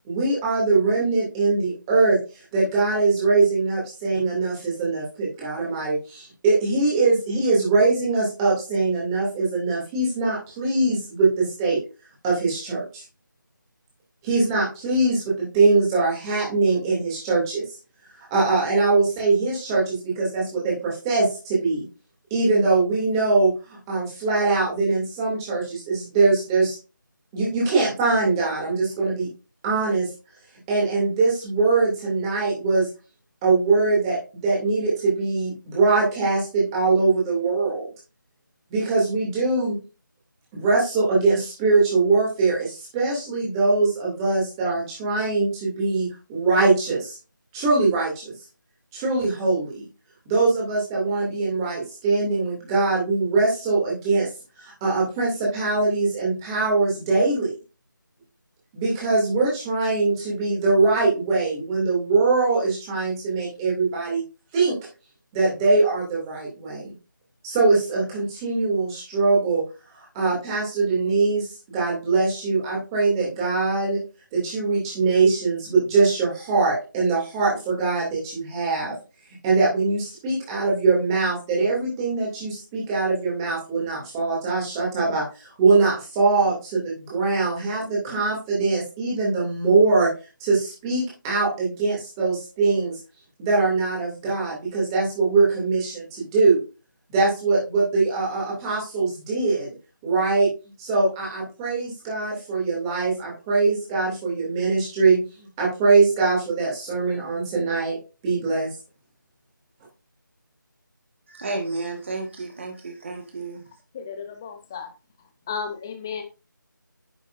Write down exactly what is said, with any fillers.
We are the remnant in the earth that God is raising up, saying enough is enough. Good God Almighty. It, he is He is raising us up, saying enough is enough. He's not pleased with the state of His church. He's not pleased with the things that are happening in His churches. Uh, uh, and I will say His churches because that's what they profess to be. Even though we know um, flat out that in some churches, it's, there's, there's, you, you can't find God. I'm just going to be honest. And, and this word tonight was a word that, that needed to be broadcasted all over the world, because we do wrestle against spiritual warfare, especially those of us that are trying to be righteous, truly righteous, truly holy. Those of us that want to be in right standing with God, we wrestle against uh, principalities and powers daily, because we're trying to be the right way when the world is trying to make everybody think that they are the right way. So it's a continual struggle. Uh, Pastor Denise, God bless you. I pray that God, that you reach nations with just your heart and the heart for God that you have. And that when you speak out of your mouth, that everything that you speak out of your mouth will not fall, will not fall to the ground. Have the confidence, even the more, to speak out against those things that are not of God, because that's what we're commissioned to do. That's what, what the uh, apostles did, right? So I, I praise God for your life. I praise God for your ministry. I praise God for that sermon on tonight. Be blessed. Amen. Thank you. Thank you. Thank you. Um, amen.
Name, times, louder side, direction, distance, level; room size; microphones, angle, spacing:
voice 1, 0.0-11.8 12.2-13.0 14.2-17.6 18.3-21.8 22.3-26.8 27.3-29.3 29.6-30.1 30.7-32.9 33.4-37.9 38.7-39.8 40.5-47.2 47.5-48.3 48.9-49.9 50.3-54.3 54.6-57.5 58.7-64.2 64.5-64.8 65.3-66.9 67.4-69.6 69.9-71.5 71.7-74.0 74.3-78.9 79.4-90.1 90.4-93.0 93.4-96.6 97.1-99.7 100.0-100.5 100.8-108.0 108.2-108.7, right 3 dB, 10° right, 2.6 m, -22 dB
voice 2, 111.3-113.6, right 3 dB, 35° right, 1.6 m, -32 dB
voice 3, 113.9-114.9 115.5-116.2, left 6 dB, 10° left, 0.6 m, -33 dB
10.0 x 6.7 x 2.6 m
figure-of-eight pair, 165°, 11 cm